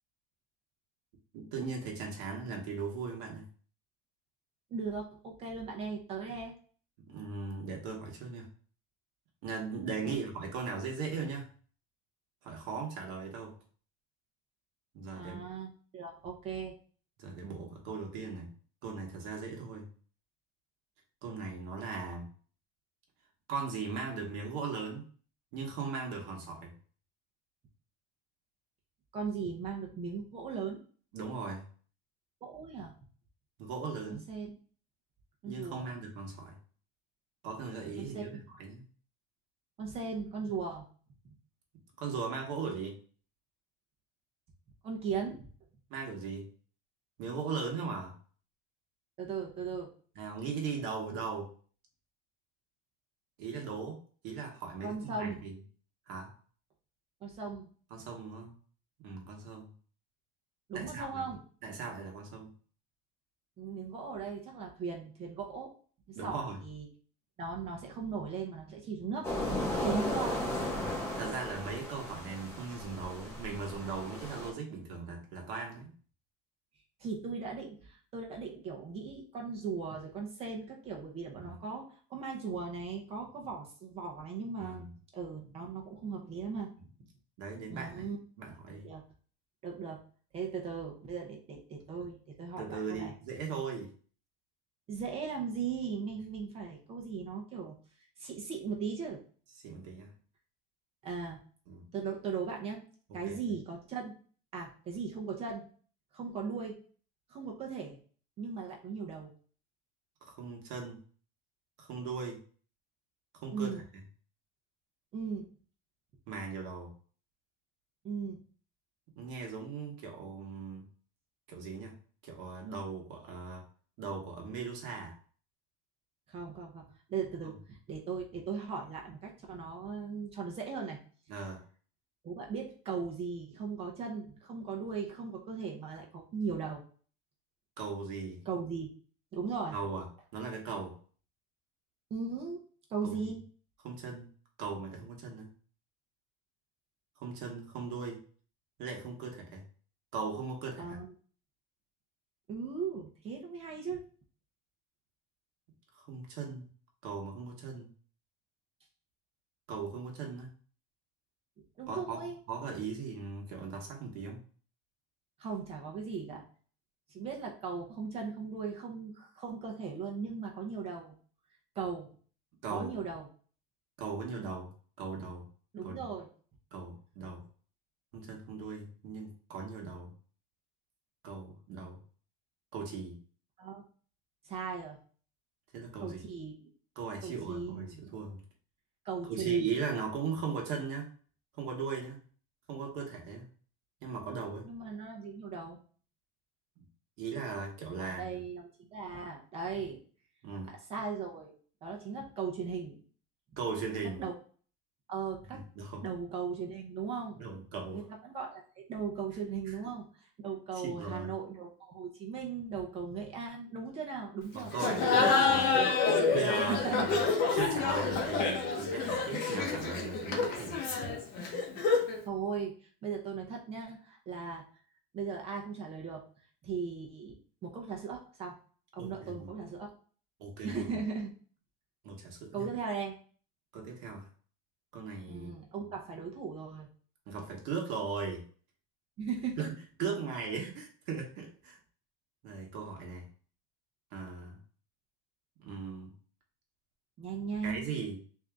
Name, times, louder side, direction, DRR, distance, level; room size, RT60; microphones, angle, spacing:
voice 1, 1.3-3.4 7.1-8.5 9.4-11.5 12.4-13.5 14.9-15.4 17.2-18.5 18.8-19.9 21.2-22.3 23.5-25.0 25.5-26.7 31.1-31.6 33.6-34.2 35.5-36.5 37.4-38.8 42.0-43.0 45.9-46.5 47.2-48.1 50.2-51.5 53.4-55.5 56.1-56.3 57.9-58.5 59.0-59.7 60.7-61.2 61.6-62.5 66.1-66.6 69.7-69.9 70.5-75.9 81.3-81.6 84.6-84.9 87.4-88.1 88.4-88.9 92.0-92.1 92.6-93.9 99.6-100.1 101.7-101.8 103.2-103.4 110.2-111.0 111.8-112.4 113.3-113.7 116.3-116.9 119.2-120.8 121.5-121.9 122.2-123.6 124.0-125.1 127.4-127.5 131.3-131.6 137.8-138.4 139.7-140.1 140.3-140.9 143.0-143.2 143.8-144.3 144.6-145.5 147.2-148.2 148.8-149.6 150.1-151.0 155.9-156.7 157.0-157.9 159.7-160.5 161.9-162.2 162.5-164.4 172.6-172.9 174.0-174.7 175.0-175.4 175.8-176.1 176.7-177.4 178.1-180.1 181.2-182.0 182.7-183.2 185.7-186.2 187.0-188.4 189.3-191.1 191.6-192.2 192.7-193.5 194.0-194.7 197.2-198.4 200.4-200.7 203.6-204.2 205.5-206.0 207.4-208.0 209.7-209.9 210.7-211.3 214.5-215.7 216.3-217.2 217.5-220.8 229.0-229.5 230.4-231.0 232.0-232.7 233.7-234.3 234.9-235.9 237.3-238.4 239.6-239.7 240.0-241.8 242.4-243.2 244.1-244.6 245.6-246.1 247.6-248.2, right 5 dB, 65° right, 0 dB, 1.0 m, -38 dB
voice 2, 4.7-6.5 10.0-10.2 15.1-16.7 29.1-30.8 32.4-32.9 34.1-34.5 35.4-35.9 38.0-38.4 39.8-40.9 41.2-41.3 44.8-45.5 49.2-49.9 54.8-55.4 57.2-57.7 60.7-61.4 63.6-65.7 66.1-66.9 67.4-69.3 69.8-70.5 77.0-86.7 87.7-88.2 88.8-89.0 89.6-90.0 90.3-93.1 94.9-97.8 98.2-99.2 101.0-101.4 101.9-102.8 103.1-104.1 104.5-105.7 106.1-106.8 107.3-108.0 108.4-109.3 113.5-113.9 115.1-115.5 118.0-118.4 126.3-131.0 132.2-136.8 138.4-138.9 139.3-139.8 142.1-142.6 142.9-143.4 150.8-151.1 152.5-154.0 161.8-162.4 165.4-166.4 167.1-171.2 171.8-172.1 172.7-173.3 175.7-176.3 183.6-183.8 184.4-185.0 186.0-186.7 187.2-188.2 189.0-189.7 194.6-195.8 198.0-200.0 200.6-201.5 201.8-203.0 204.2-204.3 205.1-205.6 206.0-207.5 207.9-215.6 216.6-217.4 222.2-224.6 225.1-226.2 226.6-228.6 228.9-229.9 230.6-231.3 232.5-233.1 235.3-236.9 239.2-239.7 247.2-247.9, right 5 dB, 30° right, 0 dB, 0.6 m, -38 dB
sound 1, 69.2-74.5, left 1 dB, 10° left, 1.3 m, -36 dB
Laughter, 214.7-222.2, left 4 dB, 45° left, 0.8 m, -28 dB
3.7 x 2.7 x 3.4 m, 0.42 s
cardioid pair, 175°, 21 cm